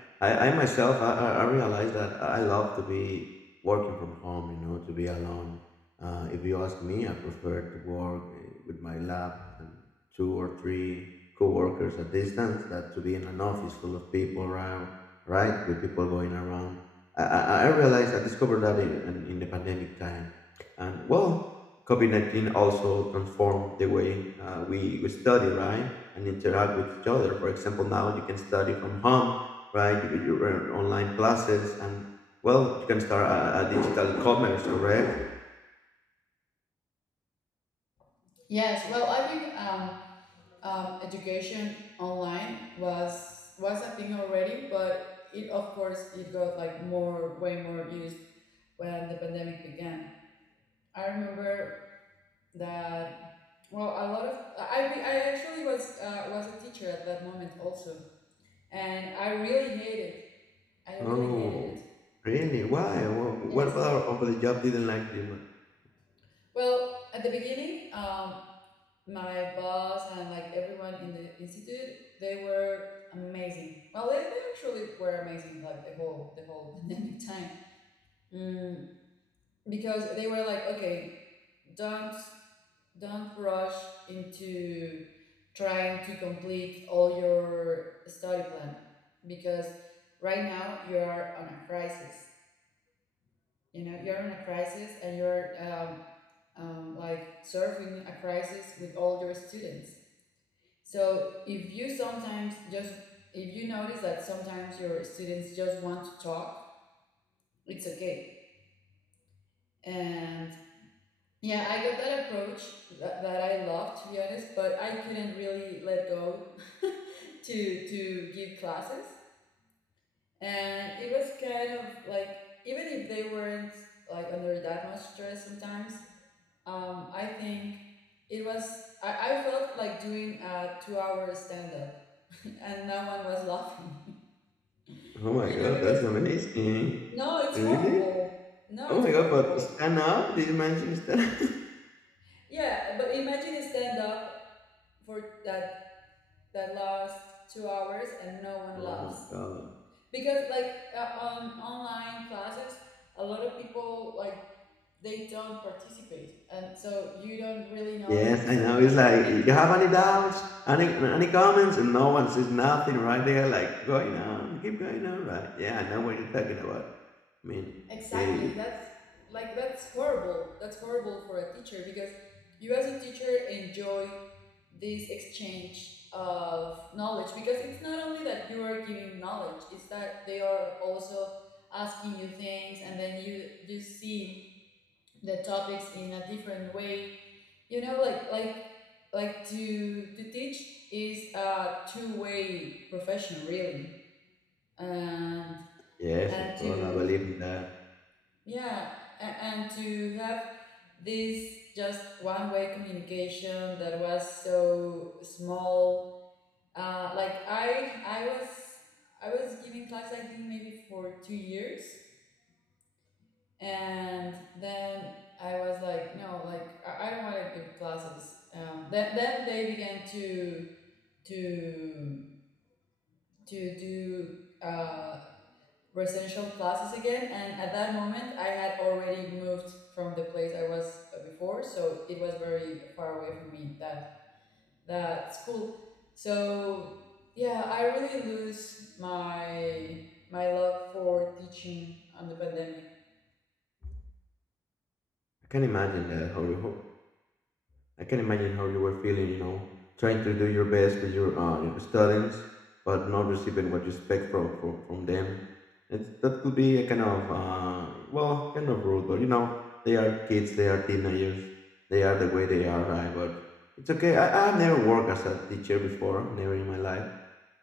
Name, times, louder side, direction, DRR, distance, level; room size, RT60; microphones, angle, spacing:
voice 1, 0.2-3.2 3.6-5.6 6.0-9.3 9.6-9.7 10.2-11.0 11.4-14.9 15.3-16.8 17.2-20.3 20.8-21.4 21.9-25.9 26.1-29.3 29.7-32.0 32.4-35.3 61.0-61.7 62.2-65.4 135.1-137.0 137.5-138.0 138.9-141.6 148.8-149.7 158.1-166.8 167.4-167.7 168.1-168.5 196.0-196.3 196.6-197.7 245.5-246.7 248.1-249.6 250.0-252.4 252.9-255.4 255.9-259.5 259.8-261.4 261.9-263.3 263.9-267.0, left 3 dB, 35° left, 1 dB, 0.8 m, -27 dB
voice 2, 38.5-40.0 40.5-48.1 48.8-50.1 50.9-51.7 52.5-53.3 53.7-58.0 58.7-60.2 60.9-61.7 63.5-63.7 66.5-68.4 69.1-77.5 78.3-78.9 79.7-81.1 81.7-82.3 82.9-85.0 85.5-88.8 89.2-89.7 90.2-92.1 93.7-96.0 96.5-99.8 100.9-103.0 103.3-106.5 107.7-108.2 109.8-110.5 111.4-119.1 120.4-122.4 122.6-123.7 124.1-126.0 126.7-127.8 128.3-128.8 129.0-131.9 132.3-134.1 134.9-136.2 137.1-138.3 138.7-139.7 142.3-144.3 145.1-145.7 146.5-147.2 147.5-149.1 150.1-152.8 153.1-154.4 155.0-159.8 167.9-168.8 169.2-172.2 172.6-174.2 174.7-181.4 181.7-184.4 185.2-187.1 187.7-188.5 189.1-190.6 190.9-193.9 194.8-195.6 196.3-197.1 198.5-200.4 201.0-201.5 201.7-206.1 206.7-208.5 209.1-211.9 213.6-215.1 215.4-220.7 221.2-222.3 223.5-224.3 224.6-225.3 225.9-229.6 230.0-234.1 234.9-235.7 236.2-236.9 237.4-240.0 240.3-242.8, left 4 dB, 85° left, 2 dB, 0.9 m, -34 dB
8.0 x 4.1 x 5.2 m, 1.1 s
wide cardioid pair, 125°, 7 cm